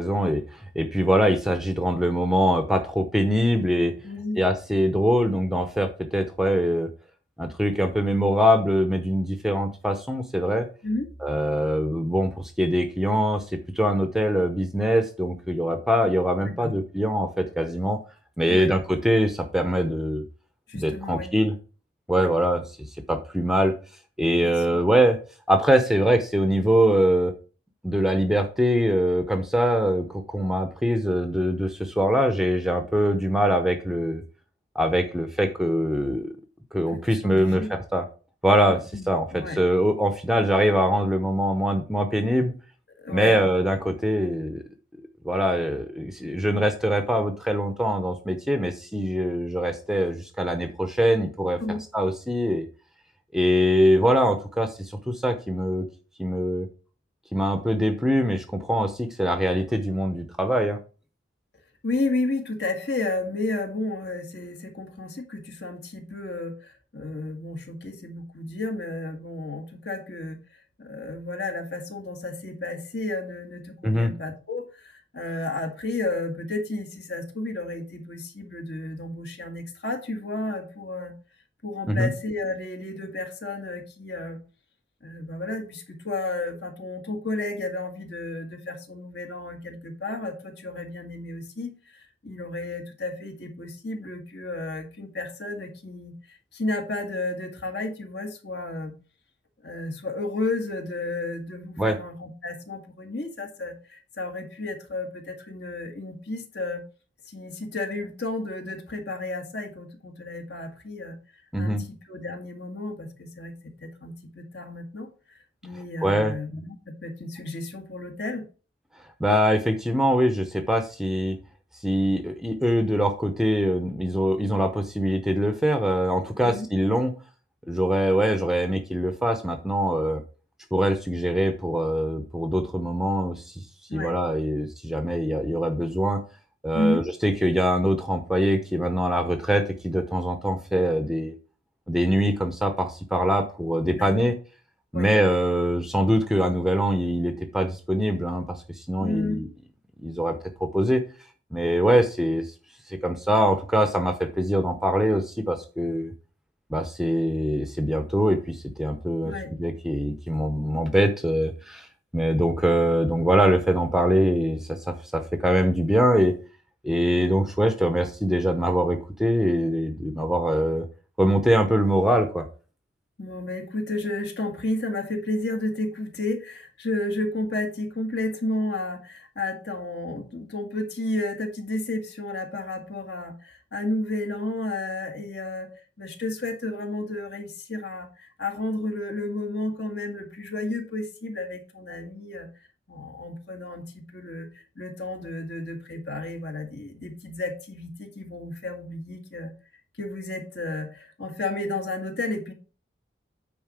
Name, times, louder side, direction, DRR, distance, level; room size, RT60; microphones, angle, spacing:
voice 1, 0.0-3.9 4.4-6.9 7.4-10.7 11.2-18.0 18.4-20.2 20.7-21.5 22.1-22.6 23.1-23.7 24.2-25.2 25.5-27.3 27.8-34.2 34.7-36.3 36.7-38.0 38.4-38.8 39.1-42.5 43.1-44.6 45.2-51.6 51.9-52.7 53.3-55.9 56.2-56.7 57.3-60.8 73.8-74.1 81.9-82.1 101.8-102.0 111.5-111.8 116.0-116.3 119.2-121.4 121.8-127.1 127.7-130.2 130.7-133.5 133.9-136.2 136.6-141.3 141.9-144.3 144.9-149.5 150.0-150.3 150.6-151.0 151.5-152.5 152.9-156.1 156.7-159.3 159.6-161.9 162.1-166.3 166.8-170.9 171.2-172.5, equal, ahead, 6 dB, 0.7 m, -23 dB
voice 2, 4.0-4.4 10.8-11.1 16.4-16.7 18.5-18.7 20.7-21.3 22.2-22.3 24.4-24.6 36.9-37.7 38.7-39.6 43.0-43.5 51.6-51.8 61.8-70.4 70.8-81.1 81.6-84.4 85.0-98.9 99.6-106.8 107.3-111.2 111.6-113.5 113.8-115.1 115.6-118.4 126.4-126.7 133.9-134.2 136.7-137.0 144.0-144.3 144.9-145.1 149.0-149.4 159.2-159.5 173.2-185.7 186.0-192.5 192.9-194.5 194.8-199.5 200.0-202.5, left 2 dB, 60° left, 4 dB, 1.8 m, -32 dB
9.4 x 4.1 x 4.8 m, 0.36 s
head